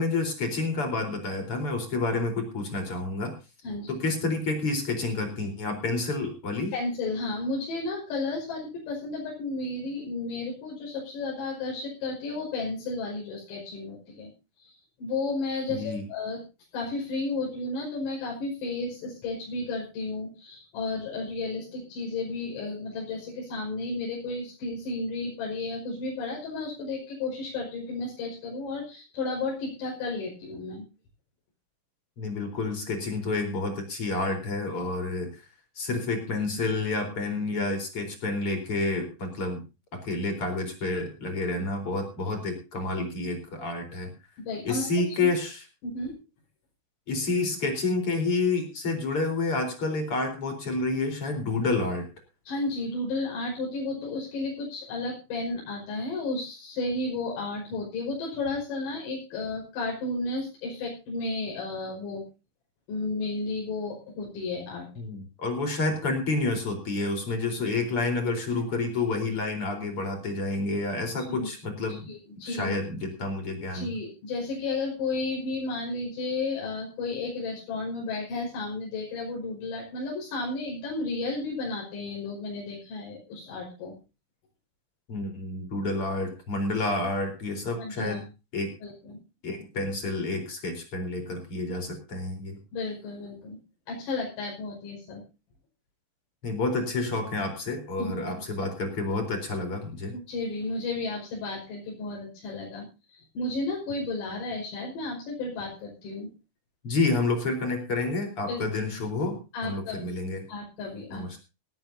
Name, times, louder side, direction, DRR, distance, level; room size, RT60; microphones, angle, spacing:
voice 1, 0.0-3.3 3.9-6.7 15.7-16.1 32.2-35.4 35.8-39.6 39.9-44.1 44.6-45.6 47.1-52.1 65.0-72.1 72.4-73.9 85.1-88.3 88.5-88.7 89.4-92.6 96.4-100.1 106.8-110.5 111.1-111.4, left 3 dB, 30° left, 6 dB, 4.3 m, -29 dB
voice 2, 6.7-14.3 14.6-14.7 15.0-16.4 16.7-30.8 44.4-45.3 45.8-46.1 52.5-62.2 62.9-64.9 71.2-71.5 71.9-72.7 73.7-83.9 87.8-88.2 88.8-89.2 92.7-93.6 93.9-95.2 98.0-98.4 100.1-102.9 103.1-106.3 108.5-108.6 109.5-110.2 110.5-111.4, left 3 dB, 80° left, -2 dB, 8.2 m, -33 dB
17.5 x 17.0 x 2.7 m, 0.30 s
omnidirectional pair, 5.9 m